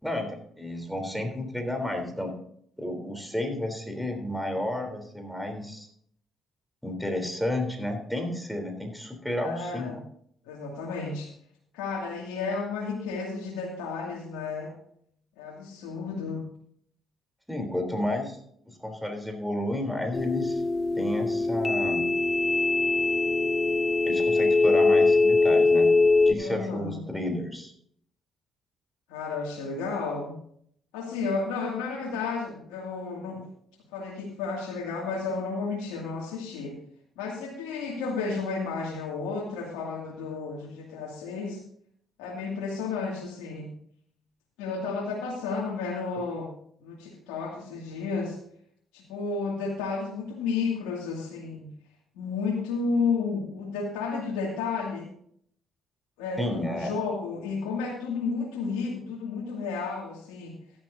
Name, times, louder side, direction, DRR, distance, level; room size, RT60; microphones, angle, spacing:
voice 1, 0.0-2.3 2.8-5.9 6.8-9.9 17.5-18.4 18.7-20.6 20.9-22.1 24.0-25.9 26.3-27.7 56.4-56.9, left 1 dB, ahead, 4 dB, 3.6 m, -31 dB
voice 2, 9.4-10.0 10.5-11.3 11.7-14.7 15.4-16.4 26.4-27.0 29.1-30.4 30.9-33.4 33.9-36.7 37.2-41.6 42.2-43.7 44.6-46.5 46.8-48.4 48.9-51.7 52.1-55.1 56.2-60.5, left 4 dB, 85° left, -3 dB, 2.4 m, -32 dB
sound 1, 20.1-26.3, left 3 dB, 25° left, 1.0 m, -22 dB
14.5 x 11.5 x 2.8 m, 0.65 s
supercardioid pair, 60°, 0 cm